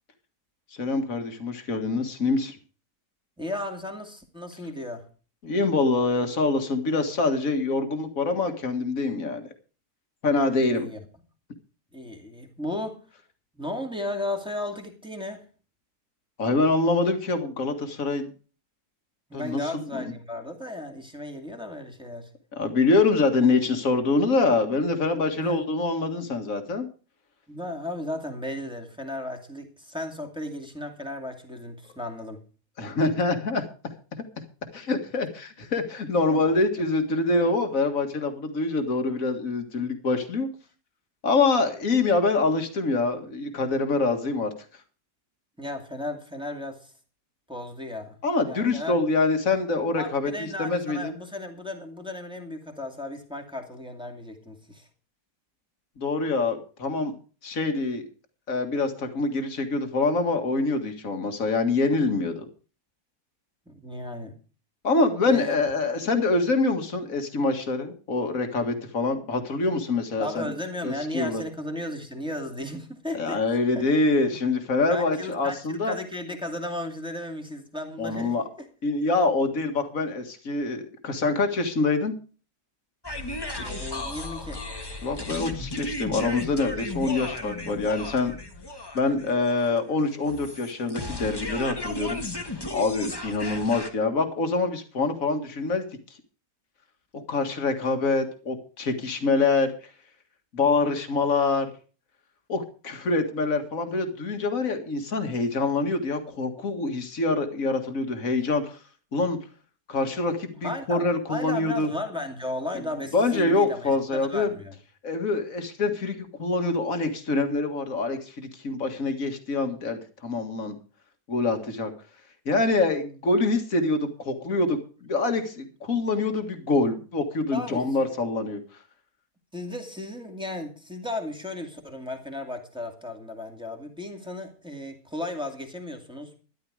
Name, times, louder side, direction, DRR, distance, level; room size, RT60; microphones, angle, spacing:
voice 1, 0.7-2.6 5.4-9.5 10.2-10.9 16.4-18.3 19.3-20.0 22.5-26.9 32.8-33.6 34.7-40.5 41.2-44.5 48.2-51.2 56.0-57.2 57.4-58.0 58.5-62.4 64.8-70.5 70.8-71.4 73.1-75.9 78.0-78.4 78.8-82.1 85.0-88.3 88.9-92.2 92.7-95.9 97.1-99.7 100.5-101.7 102.5-108.8 109.1-109.4 109.9-111.9 113.1-114.5 115.0-120.8 121.3-121.9 122.5-128.6, left 3 dB, 50° left, 6 dB, 2.2 m, -25 dB
voice 2, 3.4-5.0 10.7-11.0 11.9-13.0 13.5-15.5 19.3-22.3 25.4-25.6 27.5-32.4 36.3-36.4 45.6-46.9 47.5-48.2 48.5-49.0 50.0-54.9 63.7-64.3 65.3-65.6 70.2-73.4 73.7-73.8 74.9-78.4 83.6-84.6 110.6-114.7 127.5-127.9 129.5-136.4, left 1 dB, 5° right, 2 dB, 2.3 m, -35 dB
sound 1, 83.0-93.9, left 2 dB, 15° left, 1.5 m, -35 dB
13.5 x 11.0 x 4.9 m, 0.38 s
omnidirectional pair, 1.8 m